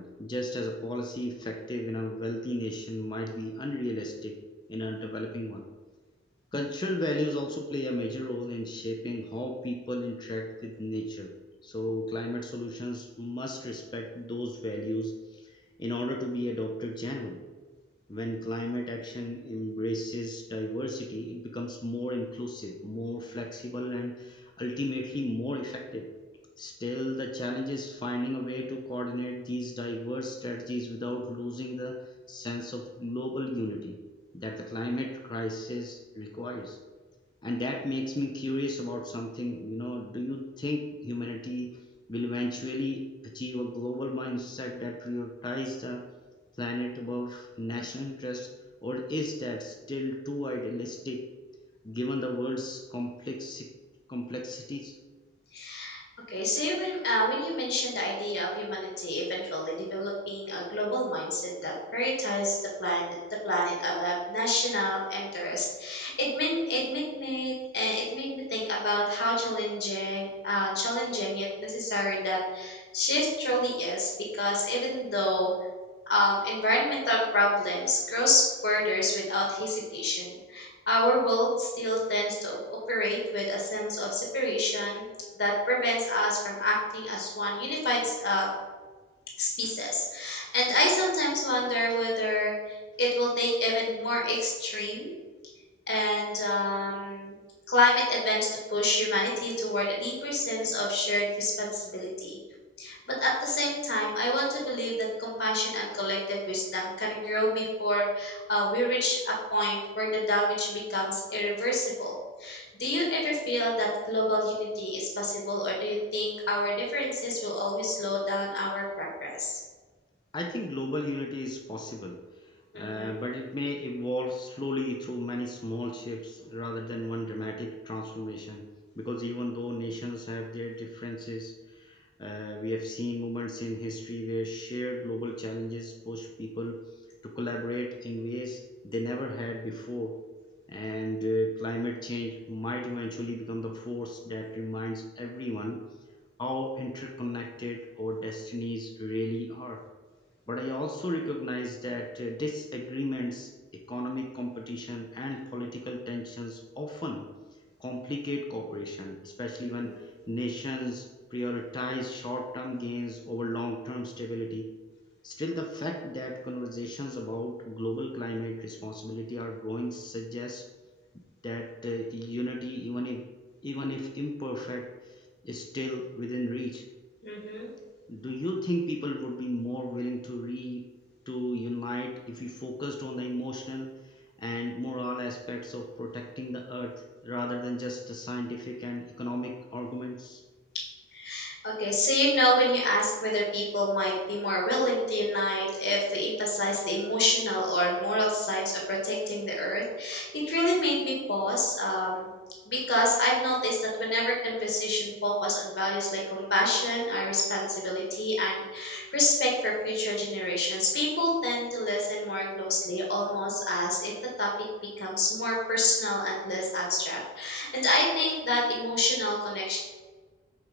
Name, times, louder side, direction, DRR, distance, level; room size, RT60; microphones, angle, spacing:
voice 1, 0.0-4.4 4.7-5.6 6.5-11.3 11.6-15.5 15.8-17.4 18.1-26.1 26.6-32.0 32.3-34.0 34.3-36.8 37.4-41.8 42.1-46.0 46.6-48.5 48.8-51.2 51.8-53.7 54.1-55.0 89.6-89.7 120.3-122.5 122.7-128.6 129.0-136.8 137.2-140.2 140.7-145.8 146.4-149.8 150.5-157.2 157.8-164.7 165.2-170.6 171.1-173.2 173.6-176.8 178.1-180.9 181.3-187.0 187.2-190.4, left 1 dB, 25° left, 3 dB, 0.6 m, -34 dB
voice 2, 55.5-63.1 63.4-75.5 76.1-85.1 85.4-88.5 89.4-95.1 95.9-97.3 97.7-102.4 102.8-119.6 122.7-123.1 177.2-177.7 190.7-190.8 191.1-202.3 202.6-214.1 214.4-214.5 215.0-219.8, left 1 dB, 60° left, -1 dB, 1.8 m, -28 dB
7.6 x 4.9 x 5.1 m, 1.4 s
head